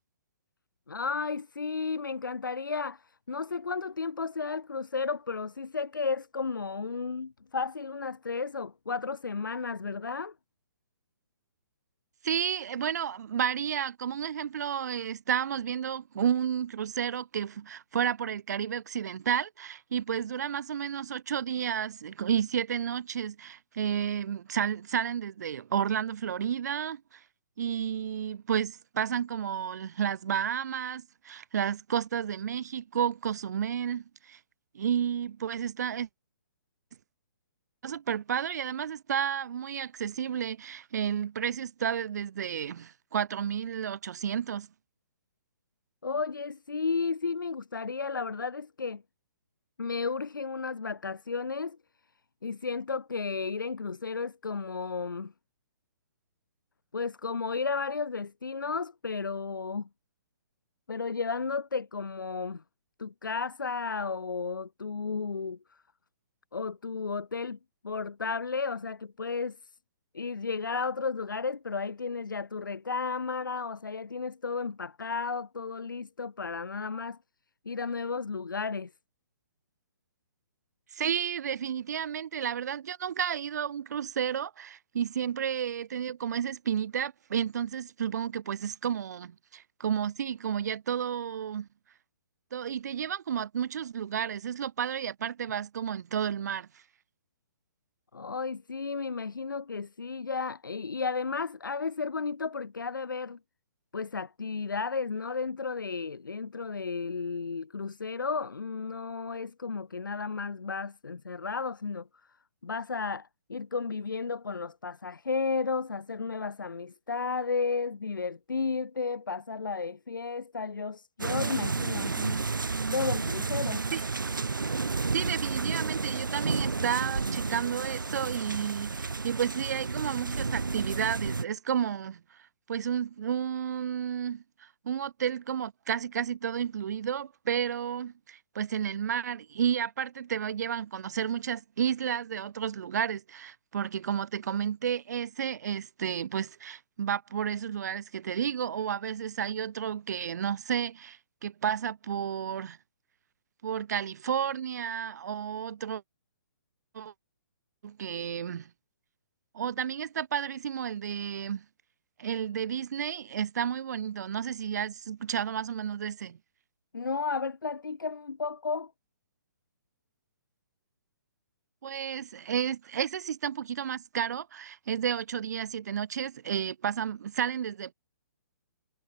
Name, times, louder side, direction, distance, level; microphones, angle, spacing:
voice 1, 0.9-10.3 46.0-49.0 49.8-51.8 52.4-55.3 56.9-59.9 60.9-62.6 63.0-65.8 66.5-67.6 67.8-69.6 70.1-77.2 77.7-78.9 98.1-103.4 103.9-112.1 112.6-122.4 122.9-123.8 166.9-168.9, left 4 dB, 85° left, 0.4 m, -33 dB
voice 2, 12.2-27.2 27.6-34.4 34.7-36.1 37.8-44.7 80.9-91.7 92.5-96.7 123.9-124.0 125.1-132.2 132.7-152.8 153.6-156.0 156.9-157.1 157.8-158.7 159.5-161.6 162.2-166.4 171.8-177.9, right 8 dB, 55° right, 0.5 m, -31 dB
sound 1, 121.2-131.4, right 4 dB, 80° right, 0.9 m, -31 dB
figure-of-eight pair, 130°, 11 cm